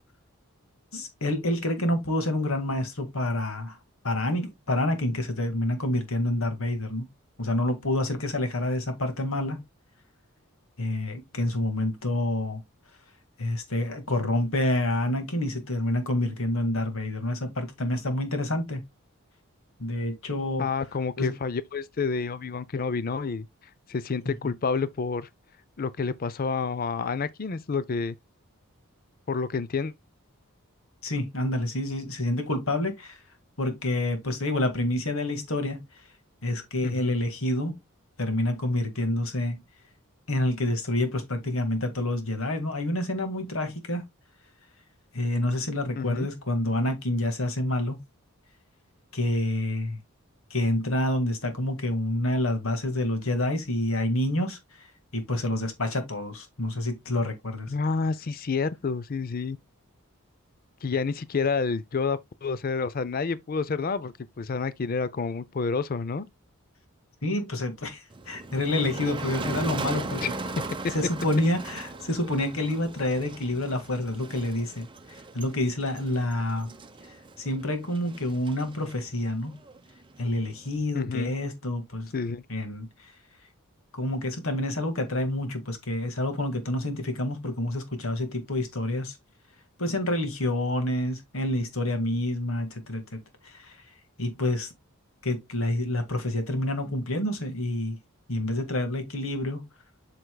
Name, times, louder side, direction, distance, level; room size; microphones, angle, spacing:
voice 1, 0.9-3.8 4.0-7.1 7.4-9.6 10.8-12.6 13.4-18.8 19.8-20.7 21.2-21.3 24.3-24.5 31.0-33.2 33.6-35.8 36.4-37.8 38.2-39.6 40.3-44.0 45.1-48.0 49.1-50.0 50.5-54.9 55.1-57.7 67.2-70.2 70.9-76.7 77.4-79.6 80.2-82.1 82.5-83.1 83.9-89.2 89.8-93.8 94.2-94.7 95.2-98.0 98.3-99.7, left 1 dB, 70° left, 1.9 m, -28 dB
voice 2, 20.6-23.5 23.9-25.3 25.8-28.2 29.3-29.9 36.8-37.1 46.0-46.3 57.7-59.6 60.8-66.3 70.2-70.3 80.9-81.3 82.1-82.4, left 4 dB, 40° left, 0.5 m, -29 dB
Motor vehicle (road), 68.1-80.8, right 3 dB, 25° right, 0.8 m, -38 dB
8.0 x 5.9 x 2.2 m
head